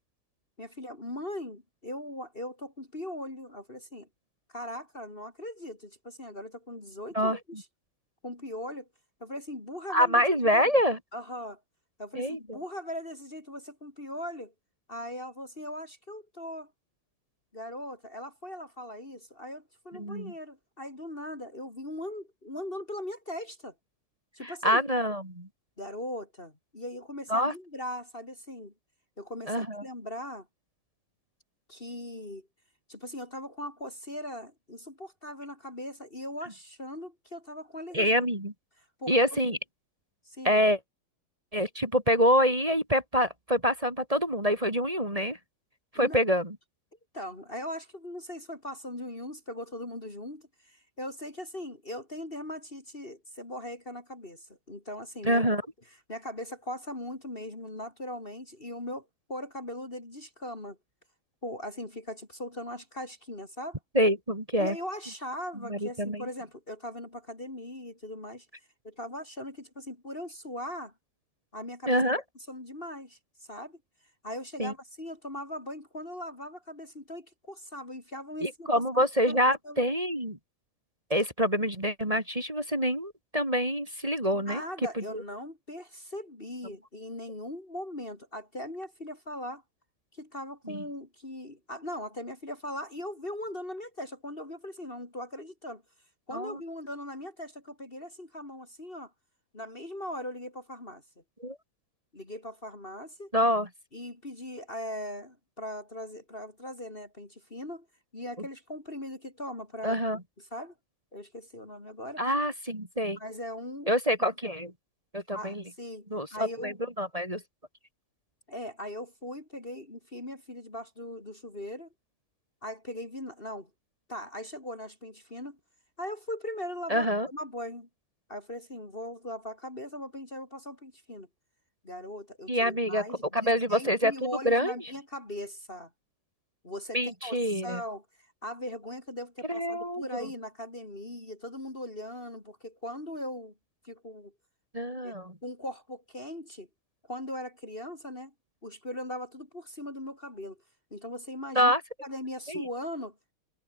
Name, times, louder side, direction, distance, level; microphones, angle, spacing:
voice 1, 0.6-4.1 4.5-7.6 8.2-8.9 9.2-10.2 10.5-10.7 11.1-11.6 12.0-14.5 14.9-16.7 17.5-23.7 24.4-24.8 25.8-28.7 29.2-30.5 31.7-32.5 32.9-38.1 39.0-39.1 40.3-40.6 45.9-46.2 47.1-55.5 56.1-60.8 61.4-63.8 64.6-68.5 68.8-70.9 71.5-72.0 72.5-73.2 73.5-73.8 74.2-79.4 79.6-79.8 84.3-89.6 90.1-95.8 96.3-99.1 99.5-101.0 102.1-103.3 103.9-107.9 108.1-110.0 110.5-110.7 111.1-112.2 113.1-113.9 115.3-116.8 118.5-121.9 122.6-123.7 124.1-125.6 126.0-127.9 128.3-131.3 131.8-135.9 136.6-138.1 138.4-143.5 143.8-144.3 145.0-145.1 145.4-146.7 147.1-148.3 148.6-150.6 150.9-151.7 152.0-153.3, left 1 dB, 25° left, 3.7 m, -39 dB
voice 2, 7.1-7.6 9.9-11.0 12.1-12.6 20.0-20.3 24.4-25.5 27.3-27.5 29.5-29.8 37.9-38.5 39.1-39.6 40.4-40.8 41.5-45.4 45.9-46.6 55.2-55.6 63.9-64.8 65.6-66.3 71.9-72.2 74.6-74.7 78.4-80.4 81.1-84.6 85.0-85.2 90.7-90.8 96.3-96.6 101.4-101.6 103.3-103.7 109.8-110.2 112.2-113.2 113.9-114.7 115.1-115.6 116.1-117.4 126.9-127.3 132.5-133.0 133.3-134.7 136.9-137.8 139.5-140.3 144.7-145.3 151.6-151.8 152.5-152.6, equal, 15° right, 3.9 m, -26 dB
omnidirectional pair, 2.4 m